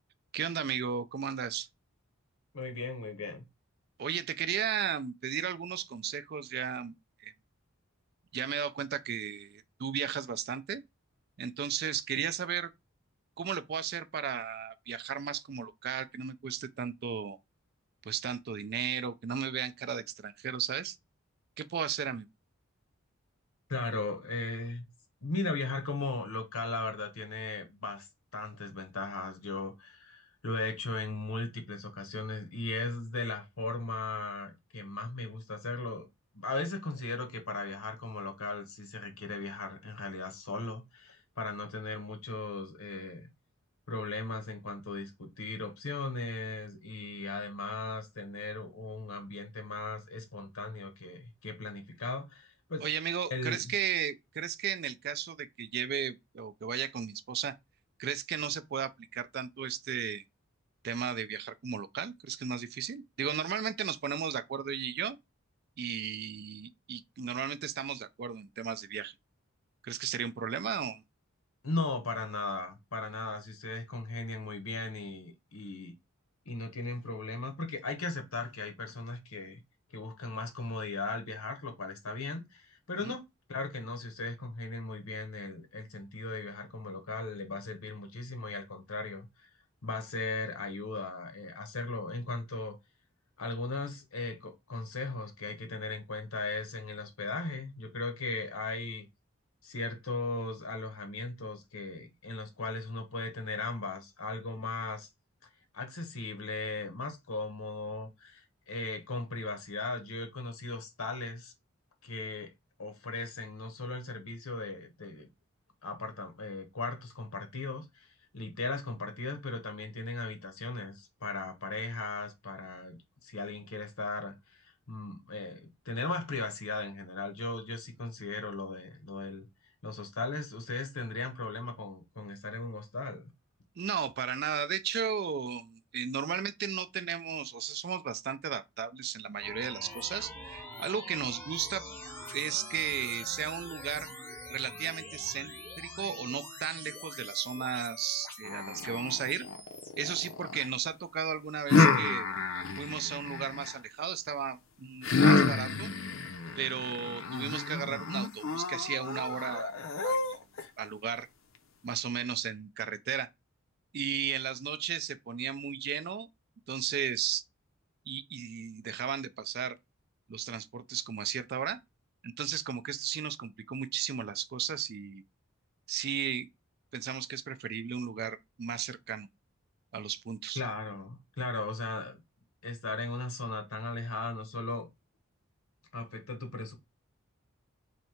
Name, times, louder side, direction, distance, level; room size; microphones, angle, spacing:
voice 1, 0.3-1.7 4.0-6.9 7.2-7.3 8.3-10.8 11.4-12.7 13.4-17.4 18.1-21.0 21.6-22.3 52.8-57.6 58.0-60.2 60.8-65.2 65.8-69.1 69.8-71.0 83.0-83.1 133.8-141.8 142.3-144.1 144.5-149.5 150.0-152.3 152.8-155.9 156.6-159.7 160.0-160.2 160.8-161.3 161.8-163.3 163.9-166.3 166.7-167.4 168.1-169.8 170.3-171.8 172.2-175.2 175.9-176.5 176.9-179.3 179.9-180.6, right 8 dB, 50° right, 0.3 m, -35 dB
voice 2, 2.5-3.4 23.7-24.9 25.2-28.1 28.3-36.1 36.3-43.3 43.9-52.8 53.3-53.7 71.6-75.9 76.4-79.6 79.9-83.2 83.5-89.3 89.8-92.8 93.4-99.1 99.6-105.1 105.7-111.5 112.0-112.5 112.8-115.3 115.8-118.1 118.3-129.5 129.8-133.3 180.5-182.2 182.6-184.9 185.9-186.7, left 3 dB, 90° left, 1.0 m, -37 dB
sound 1, 139.4-150.3, left 1 dB, 10° left, 0.7 m, -45 dB
sound 2, 148.4-150.7 151.7-153.8 155.0-160.6, left 4 dB, 70° left, 0.6 m, -29 dB
3.2 x 2.7 x 4.3 m
head